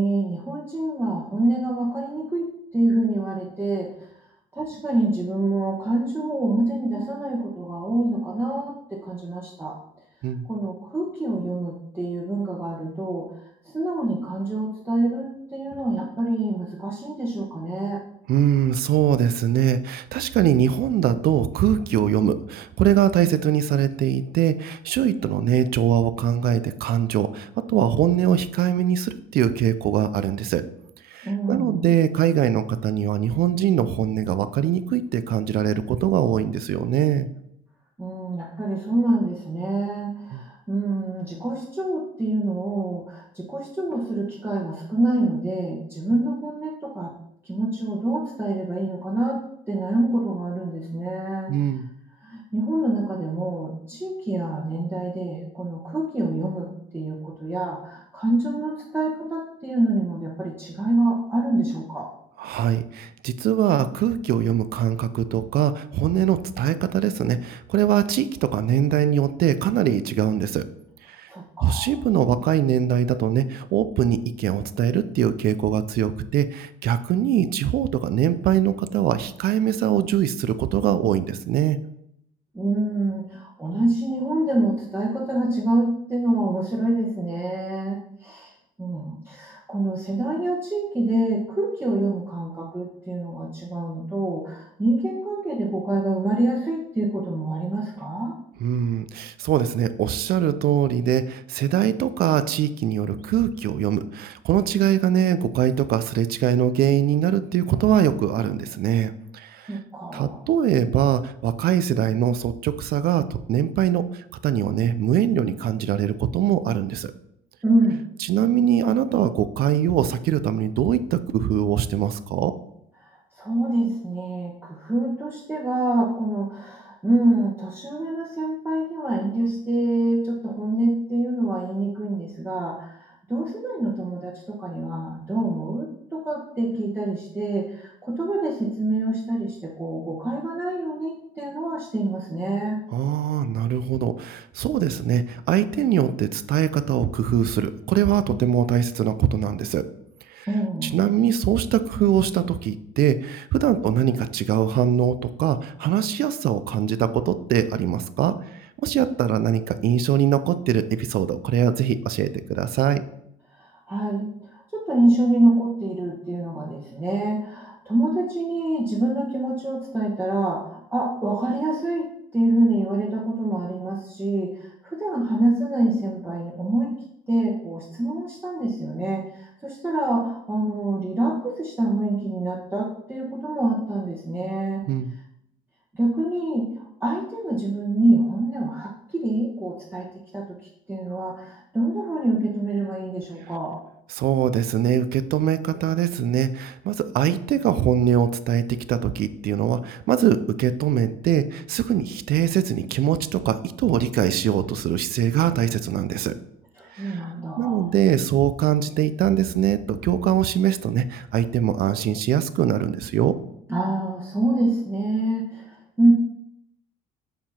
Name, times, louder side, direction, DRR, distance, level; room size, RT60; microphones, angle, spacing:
voice 1, 0.0-3.9 4.5-9.8 10.5-13.3 13.6-18.0 31.2-31.9 38.0-47.1 47.4-49.4 49.7-51.7 52.2-62.1 71.3-72.0 82.5-98.3 109.7-110.4 117.6-118.1 123.0-142.8 150.5-151.0 163.6-176.9 177.3-184.8 185.9-190.1 190.3-190.4 190.9-193.8 206.8-207.9 213.7-216.1, right 2 dB, 10° right, -4 dB, 1.1 m, -26 dB
voice 2, 18.3-30.6 31.1-37.3 40.3-40.4 51.5-51.9 62.4-70.6 71.1-71.3 71.6-81.8 98.6-109.7 110.1-114.0 114.4-117.1 118.3-122.5 142.9-149.8 150.3-150.5 150.8-158.3 158.8-163.0 184.9-185.1 194.1-206.3 206.9-207.2 207.6-213.3, right 10 dB, 65° right, 13 dB, 0.4 m, -22 dB
6.9 x 2.9 x 5.6 m, 0.74 s
cardioid pair, 110°, 17 cm